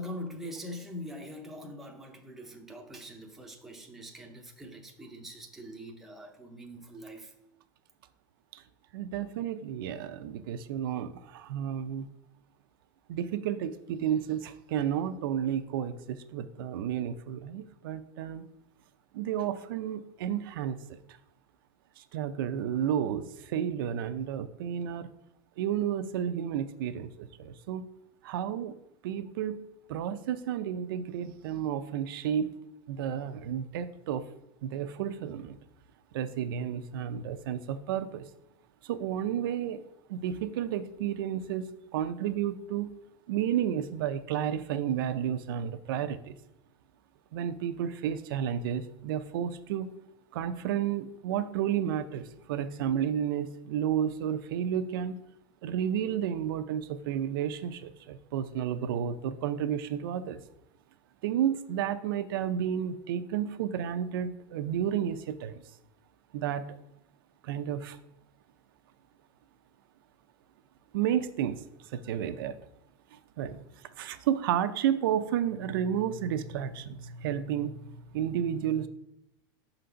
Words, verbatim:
Welcome to today's session. We are here talking about multiple different topics, and the first question is: can difficult experiences still lead uh, to a meaningful life? Definitely, yeah, because you know, um, difficult experiences cannot only coexist with a meaningful life, but um, they often enhance it. Struggle, loss, failure, and uh, pain are universal human experiences, right? So, how people process and integrate them often shape the depth of their fulfillment, resilience, and a sense of purpose. So, one way difficult experiences contribute to meaning is by clarifying values and priorities. When people face challenges, they are forced to confront what truly matters. For example, illness, loss, or failure can reveal the importance of relationships, right? Personal growth, or contribution to others. Things that might have been taken for granted uh, during easier times. That kind of makes things such a way that, right. So hardship often removes distractions, helping individuals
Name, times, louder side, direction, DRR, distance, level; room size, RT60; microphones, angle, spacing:
voice 1, 0.0-7.3, equal, 5° right, 1 dB, 0.6 m, -43 dB
voice 2, 8.9-12.1 13.1-18.5 19.1-21.0 22.0-25.1 25.6-27.9 28.2-28.7 29.0-29.6 29.9-32.5 32.9-34.3 34.6-35.6 36.1-38.2 38.8-39.8 40.1-42.9 43.3-46.4 47.3-49.9 50.3-55.1 55.6-60.4 61.2-65.6 66.3-66.6 67.4-68.0 70.9-71.6 71.9-72.6 73.4-73.6 74.0-77.8 78.1-78.9, right 9 dB, 70° right, 10 dB, 0.5 m, -31 dB
5.8 x 3.9 x 5.6 m, 0.83 s
supercardioid pair, 165°, 12 cm